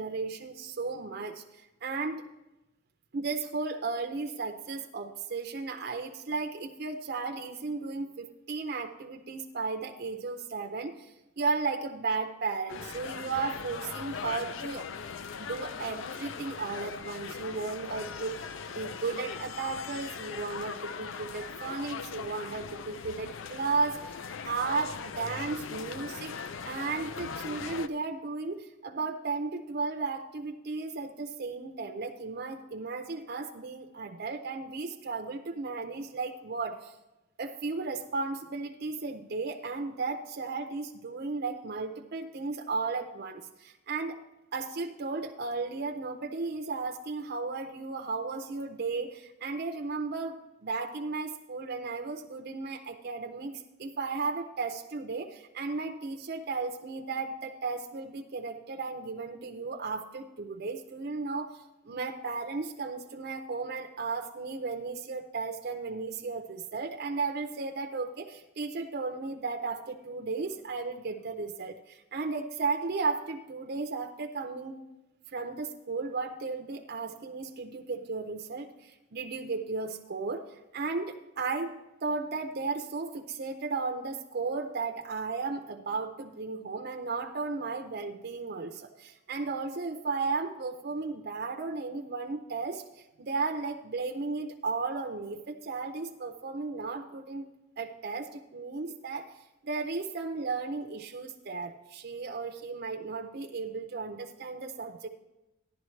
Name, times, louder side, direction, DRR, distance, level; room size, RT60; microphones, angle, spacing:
voice 1, 0.0-2.2 3.1-14.9 15.4-18.4 18.7-26.4 26.7-36.9 37.4-44.2 44.5-74.8 75.3-97.5 97.8-105.1, right 4 dB, 50° right, 4 dB, 0.5 m, -35 dB
sound 1, 12.7-27.9, left 6 dB, 65° left, 0.4 m, -40 dB
14.0 x 11.0 x 3.2 m, 1.0 s
head